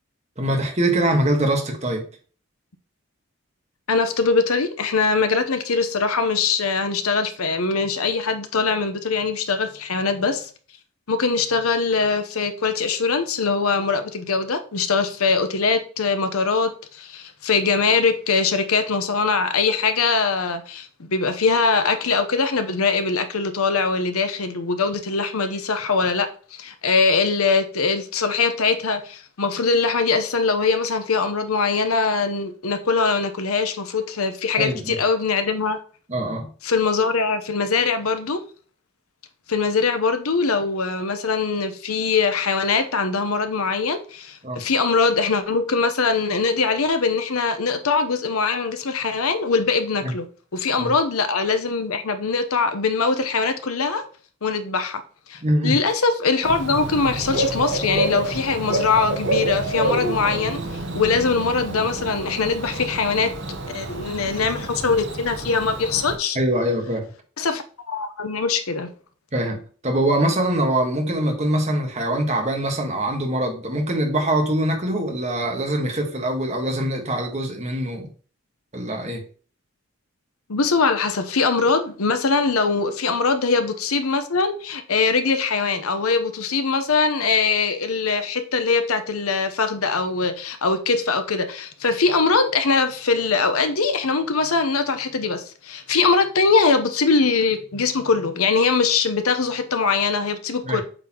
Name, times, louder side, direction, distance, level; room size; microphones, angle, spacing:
voice 1, 0.4-2.0 34.6-35.0 36.1-36.5 44.4-44.6 50.0-50.1 50.8-50.9 55.4-55.8 66.3-67.1 69.3-78.1 78.7-79.2 100.6-100.8, right 1 dB, 30° right, 1.4 m, -23 dB
voice 2, 3.9-10.5 11.1-26.3 26.6-35.8 36.6-38.4 39.5-50.3 50.5-54.0 54.4-55.0 55.3-63.3 63.7-66.4 67.4-68.9 80.5-100.8, left 4 dB, 85° left, 0.9 m, -22 dB
Bird / Cricket, 56.4-66.2, right 2 dB, 55° right, 1.0 m, -28 dB
8.0 x 4.1 x 3.0 m
head